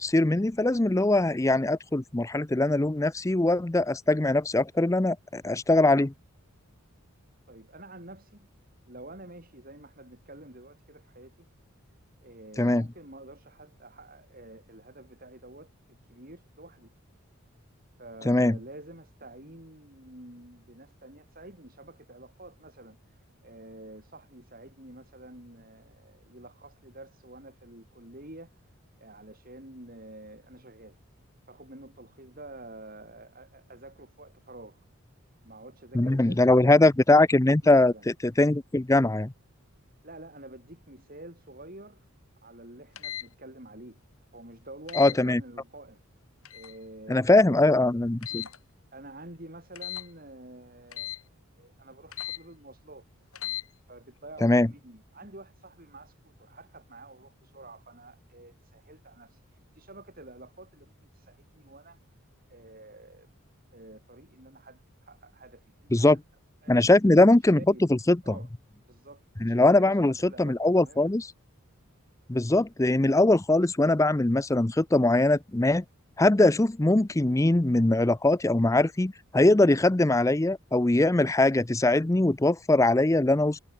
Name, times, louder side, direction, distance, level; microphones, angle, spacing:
voice 1, 0.0-6.1 12.6-12.9 18.3-18.6 35.9-37.9 38.2-39.3 45.0-45.4 47.1-48.4 54.4-54.7 65.9-66.2 66.7-67.6 67.9-68.3 69.4-71.3 72.3-75.8 76.2-83.6, left 2 dB, 15° left, 0.5 m, -22 dB
voice 2, 7.5-8.5 8.9-11.5 12.2-16.9 18.0-28.6 29.0-31.0 31.5-34.8 35.4-36.8 37.6-38.1 40.0-42.0 42.4-44.0 44.3-46.0 46.5-47.7 48.3-51.3 51.6-53.0 53.9-62.0 62.5-63.3 63.7-66.2 66.6-67.2 67.6-67.8 68.2-68.5 68.9-71.1, right 2 dB, 40° right, 6.8 m, -48 dB
sound 1, 43.0-43.3 44.9-45.2 46.4-46.8 48.2-48.6 49.8-50.1 50.9-51.2 52.1-52.4 53.3-53.6, left 13 dB, 80° left, 6.6 m, -36 dB
head